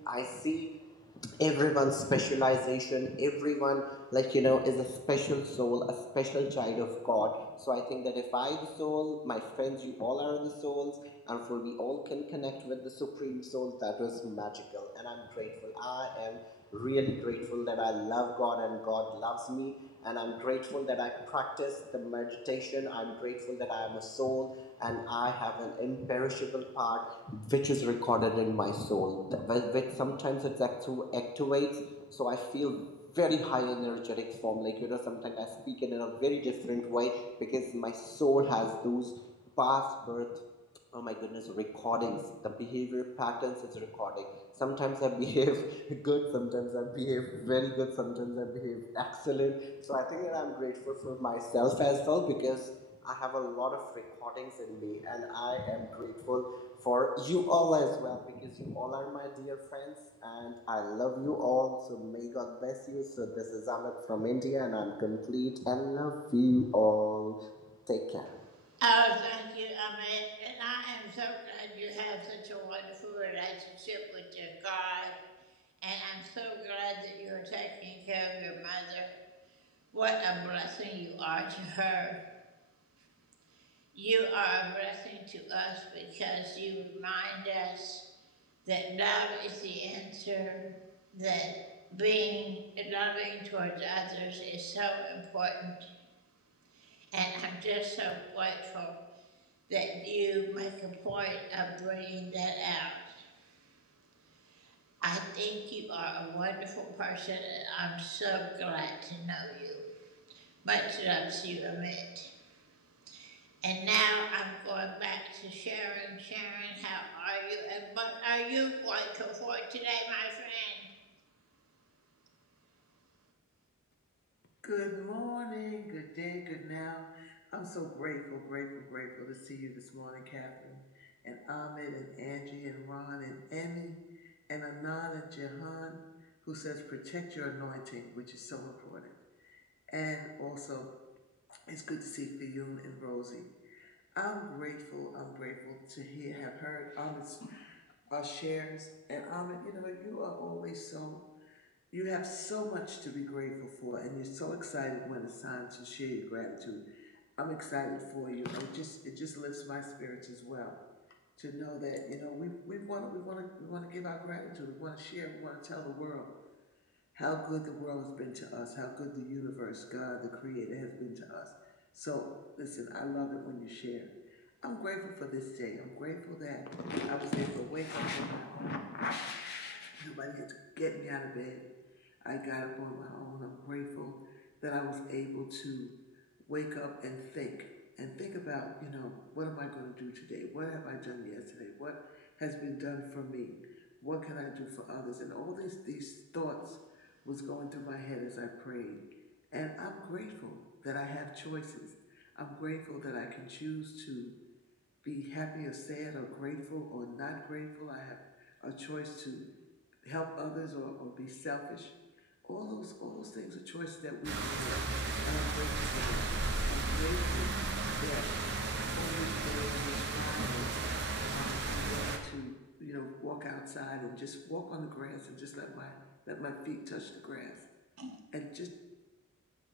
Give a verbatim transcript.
I see everyone's specialization, everyone, like, you know, is a special soul, a special child of God. So I think that if I the soul, my friends, you all are the souls, and for we all can connect with the supreme soul, that was magical. And I'm grateful. I am really grateful that I love God and God loves me, and I'm grateful that I practice the meditation. I'm grateful that I am a soul and I have an imperishable part which is recorded in my soul, which sometimes it activates, so I feel very high energetic form, like, you know, sometimes I speak in a very different way because my soul has those past birth, oh my goodness, recordings. The behavior patterns is recording. Sometimes I behave good, sometimes I behave very good, sometimes I behave excellent. So I think that I'm grateful for myself as well, because I have a lot of recordings in me, and I am grateful for you all as well, because you all are my dear friends and I love you all. So may God bless you. So this is Amit from India, and I'm complete and love you all. Take care. Oh, thank you, Amit. And I am so glad you have such a wonderful relationship with your God. And I'm so glad that you're taking care of your mother. What a blessing you are to her. You are a blessing to us because you remind us that love is the answer, that being loving towards others is so important. And I'm just so grateful that you make a point of bringing that out. I think you are a wonderful person, and I'm so glad to know you. Much love to you, Amit. And now I'm going back to Sharon. Sharon, how are you? And what are you grateful for today, my friend? Good morning, good day, good now. I'm so grateful, grateful, grateful to see you this morning, Catherine, and Ahmed, and Angie, and Ron, and Emmy, and Anand, and Jahan, who says protect your anointing, which is so important. And also, it's good to see Fiyun and Rosie. I'm grateful, I'm grateful to hear, have heard Ahmed's uh, shares. And Ahmed, you know, you are always so, you have so much to be grateful for, and you're so excited when it's time to share your gratitude. I'm excited for you. It just, it just lifts my spirits as well to know that, you know, we we want to, we want to, we want to give our gratitude. We want to share. We want to tell the world how good the world has been to us, how good the universe, God, the Creator, has been to us. So, listen, I love it when you share. I'm grateful for this day. I'm grateful that I was able to wake up. Nobody had to get me out of bed. I got up on my own. I'm grateful that I was able to wake up and think, and think about, you know, what am I going to do today? What have I done yesterday? What has been done for me? What can I do for others? And all these, these thoughts was going through my head as I prayed. And I'm grateful that I have choices. I'm grateful that I can choose to be happy or sad or grateful or not grateful. I have a choice to help others or, or be selfish. All those, all those things are choices that we make. And I'm grateful for that. I'm grateful that always there is to, you know, walk outside and just walk on the grass and just let my let my feet touch the grass and just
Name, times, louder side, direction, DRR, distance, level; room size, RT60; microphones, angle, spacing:
voice 1, 0.1-0.7 1.1-7.3 7.6-16.4 16.7-24.5 24.8-27.0 27.3-31.8 32.1-32.8 33.1-39.1 39.6-40.3 40.9-44.3 44.6-52.7 53.0-59.9 60.2-67.5 67.9-68.4, left 1 dB, 15° left, 5 dB, 0.8 m, -33 dB
voice 2, 68.8-75.1 75.8-79.1 79.9-82.2 83.9-88.0 88.7-90.7 91.1-91.5 91.9-95.9 96.8-98.9 99.7-103.3 105.0-109.9 110.3-112.3 113.1-120.9 228.0-228.2, right 4 dB, 75° right, 4 dB, 1.3 m, -35 dB
voice 3, 124.6-136.0 136.5-139.1 139.4-139.6 139.9-140.9 141.5-151.7 151.9-157.1 157.4-160.7 161.4-166.3 167.1-171.5 171.9-172.3 172.6-181.6 182.2-185.9 186.5-187.7 188.0-199.0 199.5-201.9 202.1-204.3 205.0-209.4 210.0-211.9 212.4-214.8 215.2-216.3 216.7-217.5 218.0-218.3 218.9-220.7 221.3-222.5 222.8-226.0 226.3-227.6 228.3-228.7, left 2 dB, 45° left, 4 dB, 1.1 m, -41 dB
sound 1, 214.2-222.2, right 3 dB, 50° right, 1.0 m, -34 dB
7.7 x 6.4 x 7.9 m, 1.1 s
head